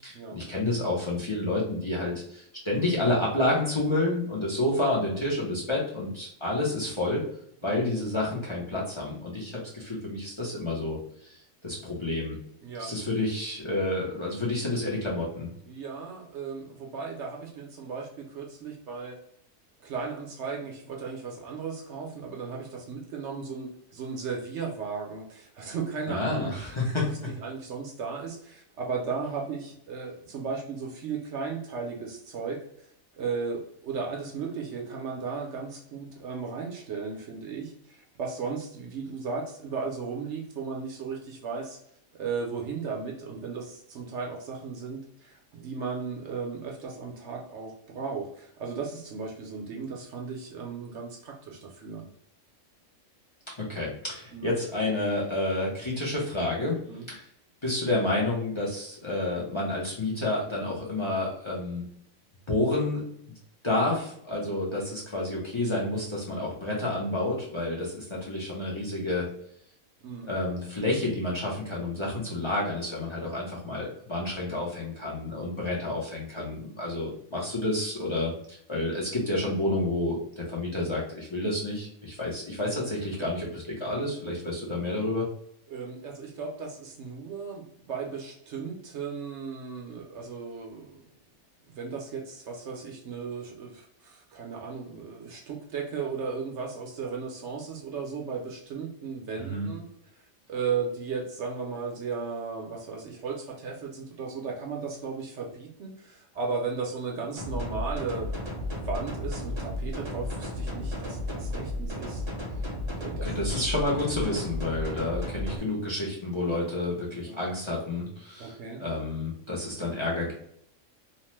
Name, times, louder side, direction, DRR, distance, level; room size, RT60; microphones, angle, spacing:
voice 1, 0.0-7.2 7.6-11.0 11.3-11.4 11.6-12.4 12.8-15.5 26.1-27.3 53.6-56.8 57.1-57.2 57.6-61.8 62.5-63.0 63.6-69.3 70.3-85.2 99.4-99.7 113.2-120.3, left 2 dB, 30° left, -4 dB, 0.5 m, -29 dB
voice 2, 12.6-12.9 15.7-19.2 19.8-26.9 27.3-32.6 33.2-41.8 42.2-52.1 54.3-54.5 56.9-57.1 70.0-70.3 76.3-76.5 85.7-91.0 91.8-99.9 100.5-108.3 108.7-112.2 112.5-112.7 113.0-113.3 117.1-117.4 118.4-118.8, right 5 dB, 65° right, 0 dB, 0.9 m, -35 dB
sound 1, 107.4-115.6, left 1 dB, 35° right, 0.5 m, -33 dB
2.9 x 2.1 x 3.0 m, 0.69 s
omnidirectional pair, 1.5 m